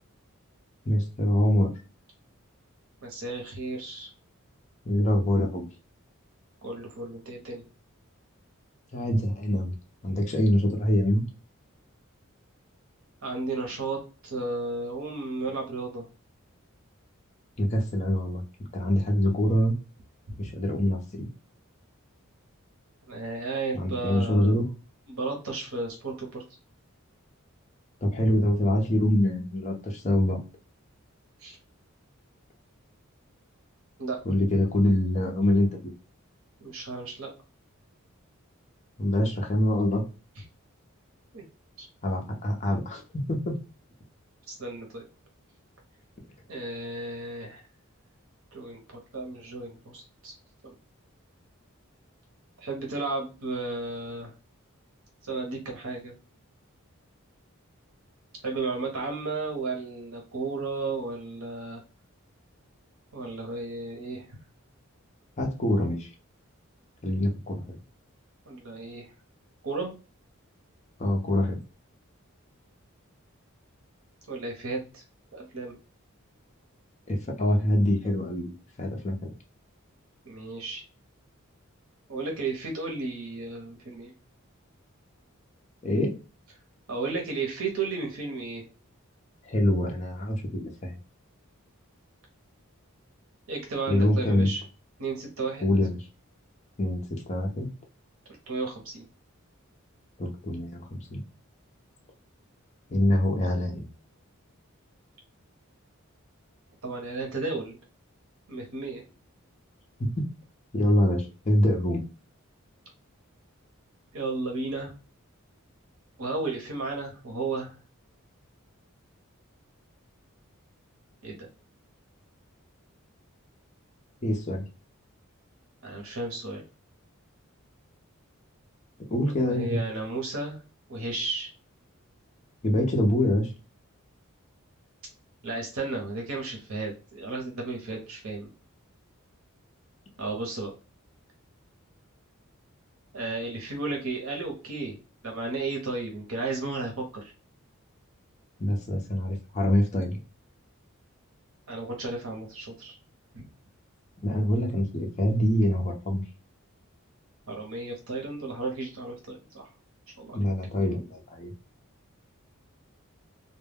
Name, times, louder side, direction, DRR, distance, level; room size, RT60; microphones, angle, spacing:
voice 1, 0.9-1.7 4.9-5.7 8.9-9.7 10.0-11.2 17.6-18.4 18.7-19.7 20.4-21.3 23.7-24.7 28.0-30.4 34.2-35.9 39.0-40.0 42.0-43.6 65.4-66.1 67.0-67.7 71.0-71.6 77.1-78.4 78.8-79.2 85.8-86.2 89.4-91.0 93.9-94.5 95.6-96.0 96.8-97.7 100.2-101.2 102.9-103.9 110.0-110.3 110.7-112.0 124.2-124.7 129.1-129.8 132.6-133.5 148.6-150.2 154.2-156.2 160.3-161.5, left 1 dB, 35° left, 1 dB, 0.6 m, -25 dB
voice 2, 3.0-4.1 6.6-7.6 13.2-16.1 23.1-24.6 25.1-26.4 31.4-31.6 34.0-34.2 36.6-37.3 41.3-41.4 41.8-41.9 44.5-45.1 46.5-47.6 48.5-48.8 49.1-50.3 50.6-50.7 52.6-54.3 55.2-56.1 58.4-61.8 63.1-64.4 68.5-69.1 69.6-69.9 74.3-75.0 75.3-75.8 80.2-80.8 82.1-84.1 86.9-88.6 93.5-94.6 95.0-95.7 98.5-99.0 106.8-107.8 108.5-109.0 114.1-114.9 116.2-117.7 121.2-121.5 125.8-126.6 129.5-130.6 130.9-131.5 135.4-138.5 140.2-140.7 143.1-145.0 145.2-147.3 151.7-153.0 153.3-153.5 157.5-159.7 160.2-160.4, right 3 dB, 70° right, 1 dB, 0.8 m, -33 dB
2.2 x 2.1 x 3.3 m, 0.33 s
head